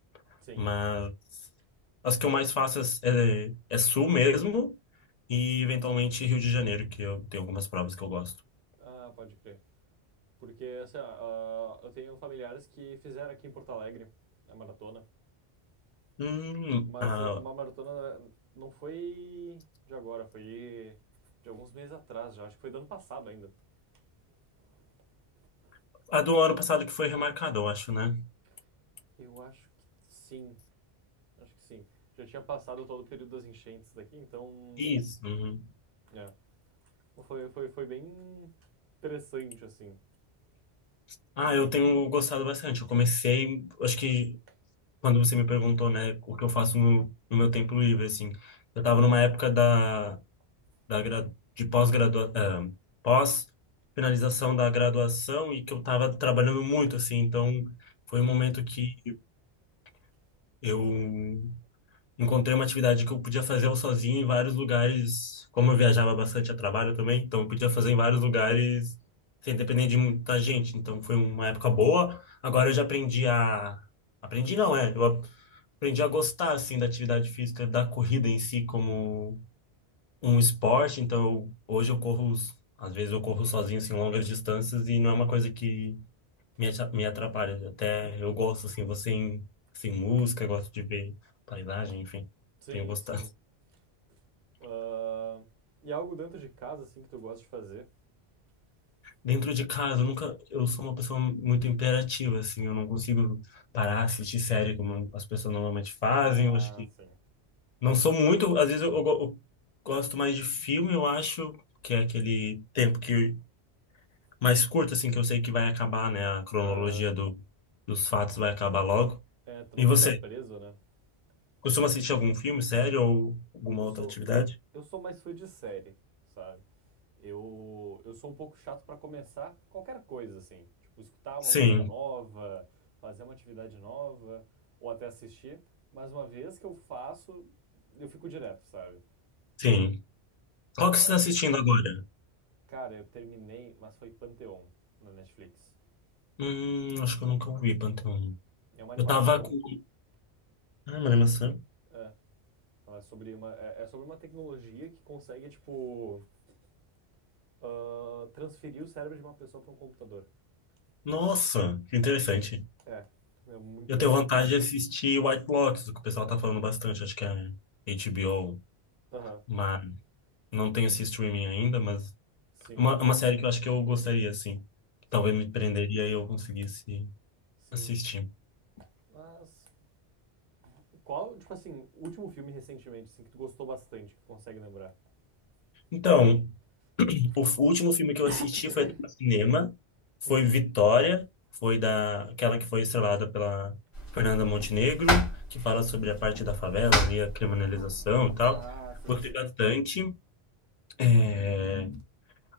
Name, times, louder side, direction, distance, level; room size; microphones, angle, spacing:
voice 1, 0.6-1.1 2.0-4.8 5.3-8.3 16.2-17.4 26.1-28.2 34.8-35.6 41.4-44.4 45.0-50.2 50.9-51.3 51.6-52.7 53.0-53.4 54.0-57.7 58.1-59.1 60.6-61.6 62.2-68.9 69.4-73.8 74.2-75.3 75.8-79.4 80.2-82.5 82.8-86.0 86.6-89.4 89.8-91.1 91.5-92.2 92.7-93.2 99.0-106.9 107.8-109.4 109.9-111.6 111.8-113.4 114.4-117.3 117.9-119.2 119.8-120.2 121.6-124.5 131.4-131.9 139.6-140.0 140.7-142.0 146.4-148.3 149.0-149.8 150.9-151.6 161.1-162.6 163.9-167.5 167.9-168.6 169.5-170.0 170.5-172.1 172.8-174.6 175.1-177.1 177.7-178.3 185.9-186.5 187.0-188.9 189.2-189.7 190.3-191.2 191.6-193.7 194.1-198.6 199.1-200.1 201.0-202.0, left 5 dB, 55° left, 0.5 m, -27 dB
voice 2, 8.8-9.6 10.4-14.1 14.5-15.0 16.9-18.3 18.5-21.0 21.4-23.5 24.7-24.8 25.6-25.7 29.2-29.7 30.1-30.6 31.4-31.9 32.2-35.0 36.1-36.3 37.2-38.5 39.0-40.0 58.1-58.5 88.0-88.1 92.6-93.3 94.6-95.5 95.8-97.9 106.2-107.1 116.6-117.1 119.5-120.8 123.8-124.2 124.7-125.9 126.4-126.6 127.2-130.7 131.0-132.6 133.0-134.4 134.8-135.6 135.9-137.5 137.9-139.0 140.9-141.2 142.7-144.7 145.0-145.7 148.7-149.6 151.9-152.1 152.9-156.2 157.6-160.2 162.9-163.1 163.4-164.2 169.1-169.4 172.6-172.9 175.2-175.3 177.6-177.9 179.1-179.7 180.6-184.9 188.3-189.0 190.2-190.5 198.5-199.2, right 6 dB, 65° right, 0.9 m, -42 dB
sound 1, 193.9-199.3, equal, 80° left, 1.3 m, -32 dB
2.8 x 2.0 x 2.3 m
omnidirectional pair, 1.1 m